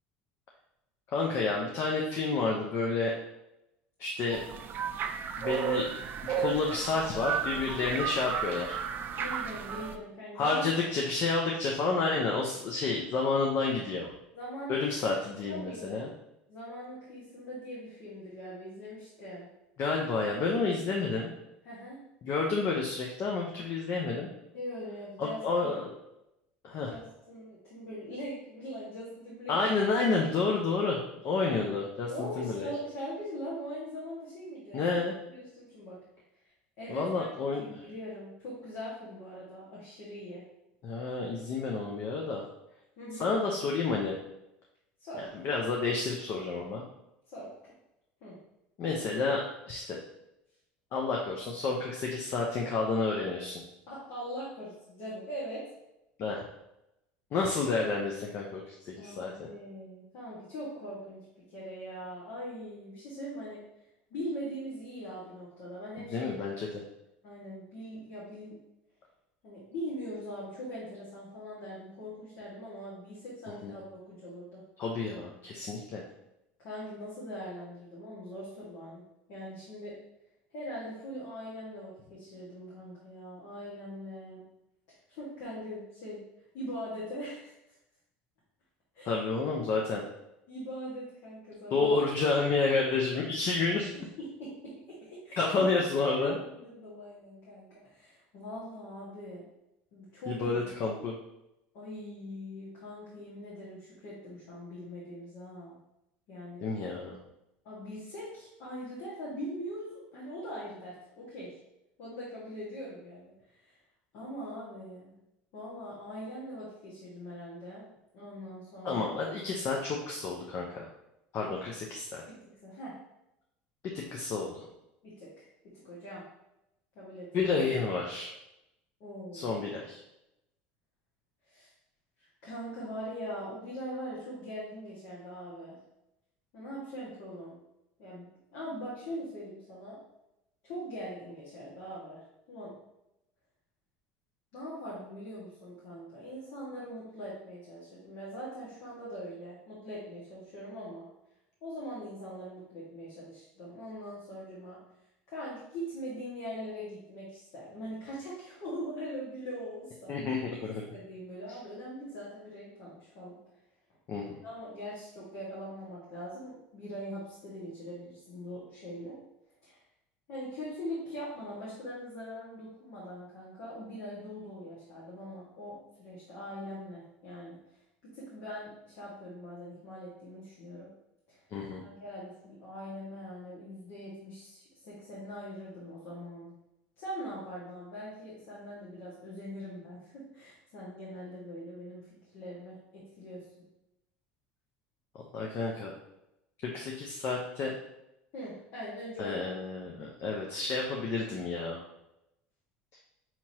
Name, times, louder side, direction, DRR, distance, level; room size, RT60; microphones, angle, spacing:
voice 1, 1.1-3.2 4.0-4.4 5.4-5.9 6.2-8.8 10.4-14.1 14.7-16.1 19.8-21.3 22.2-24.3 25.2-25.9 26.6-26.9 29.5-32.7 34.7-35.2 36.9-37.6 40.8-42.5 43.2-44.1 45.2-46.8 48.8-50.0 50.9-53.6 56.2-56.4 57.3-59.5 66.0-66.8 73.6-73.7 74.8-76.0 89.1-90.0 91.7-93.9 95.4-96.4 100.3-101.2 106.6-107.2 118.8-120.9 121.3-122.2 123.9-124.6 127.3-128.3 129.3-130.0 160.1-160.4 160.6-160.8 164.1-164.4 181.5-181.8 195.3-195.9 196.6-197.8 199.2-201.8, left 4 dB, 50° left, 0 dB, 0.7 m, -30 dB
sound 1, 4.3-10.0, right 7 dB, 40° right, 0.4 m, -33 dB
voice 2, 9.2-10.6 14.3-15.1 15.5-16.1 16.5-19.5 21.6-22.0 24.5-25.7 26.9-29.7 31.4-31.5 32.1-35.0 35.3-36.0 36.8-40.4 43.0-43.3 45.0-45.3 47.3-47.7 48.2-48.4 53.9-55.7 59.0-61.2 61.5-63.6 64.1-66.5 67.2-68.6 69.4-74.6 76.6-79.0 79.3-80.0 80.5-84.4 84.9-86.2 86.5-87.8 88.9-89.1 90.5-91.9 94.4-95.6 96.2-99.4 99.9-100.5 101.7-105.7 106.3-106.6 107.6-111.6 112.0-113.8 114.1-115.1 115.5-117.9 118.1-119.1 122.3-122.9 125.0-125.5 125.7-126.2 126.9-127.3 129.0-129.6 131.5-131.7 132.2-135.8 136.5-137.5 138.0-140.0 140.6-142.7 144.5-151.1 151.6-154.8 155.3-163.4 164.4-169.2 169.6-169.8 170.3-177.6 178.0-180.9 181.3-181.4 181.8-186.5 187.0-193.6 198.3-199.4, equal, 65° left, -7 dB, 1.5 m, -42 dB
5.8 x 2.9 x 2.8 m, 0.87 s
supercardioid pair, 100°, 5 cm